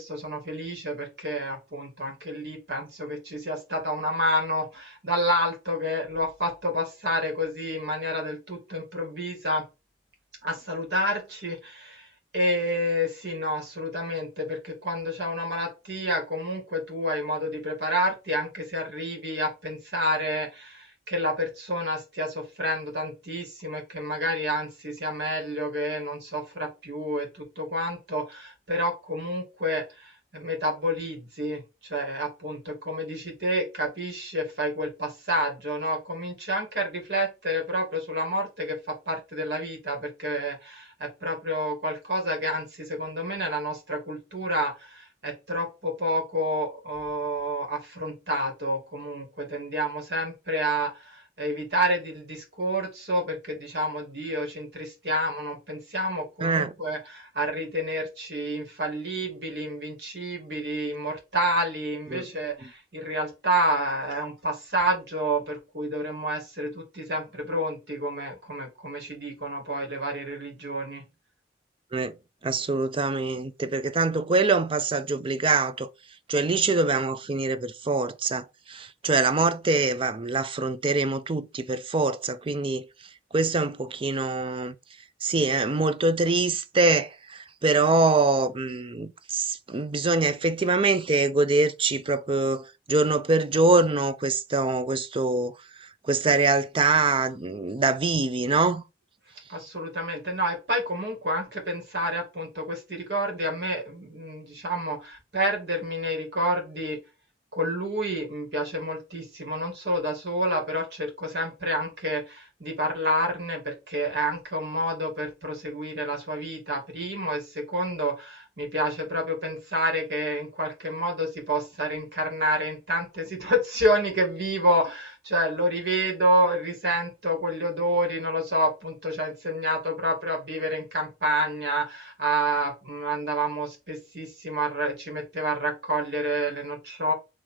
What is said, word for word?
Sono felice perché appunto anche lì penso che ci sia stata una mano dall'alto che lo ha fatto passare così in maniera del tutto improvvisa a salutarci. E sì, no, assolutamente, perché quando c'è una malattia comunque tu hai modo di prepararti, anche se arrivi a pensare che la persona stia soffrendo tantissimo e che magari anzi sia meglio che non soffra più e tutto quanto, però comunque metabolizzi, cioè appunto come dici te, capisci e fai quel passaggio, no? Cominci anche a riflettere proprio sulla morte che fa parte della vita, perché è proprio qualcosa che anzi secondo me nella nostra cultura è troppo poco eh, affrontato, comunque tendiamo sempre a evitare il discorso perché diciamo Dio ci intristiamo, non pensiamo Mm. comunque a ritenerci infallibili, invincibili, immortali, invece in realtà è un passaggio per cui dovremmo essere tutti sempre pronti, come, come come ci dicono poi le varie religioni. Eh, assolutamente, perché tanto quello è un passaggio obbligato, cioè lì ci dobbiamo finire per forza, cioè la morte va- l'affronteremo tutti per forza, quindi questo è un pochino, sì, è molto triste, però mh, s- bisogna effettivamente goderci proprio giorno per giorno questo, questo- questa realtà mh, da vivi, no? Assolutamente no, e poi comunque anche pensare appunto a questi ricordi, a me, mh, diciamo, perdermi nei ricordi con lui mi piace moltissimo, non solo da sola, però cerco sempre anche di parlarne perché è anche un modo per proseguire la sua vita, primo, e secondo mi piace proprio pensare che in qualche modo si possa reincarnare in tante situazioni che vivo, cioè lo rivedo, risento quegli odori, non lo so, appunto ci ha insegnato proprio a vivere in campagna, a- andavamo spessissimo, a ra- ci metteva a raccogliere le nocciole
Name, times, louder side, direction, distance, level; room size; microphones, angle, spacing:
voice 1, 0.0-9.7 10.4-71.0 99.5-107.0 107.5-137.1, equal, 70° right, 2.0 m, -29 dB
voice 2, 56.4-56.7 62.1-62.3 71.9-72.1 72.4-75.9 76.3-82.8 83.3-84.7 85.2-98.8, right 3 dB, 30° right, 0.4 m, -24 dB
4.6 x 3.2 x 3.6 m
head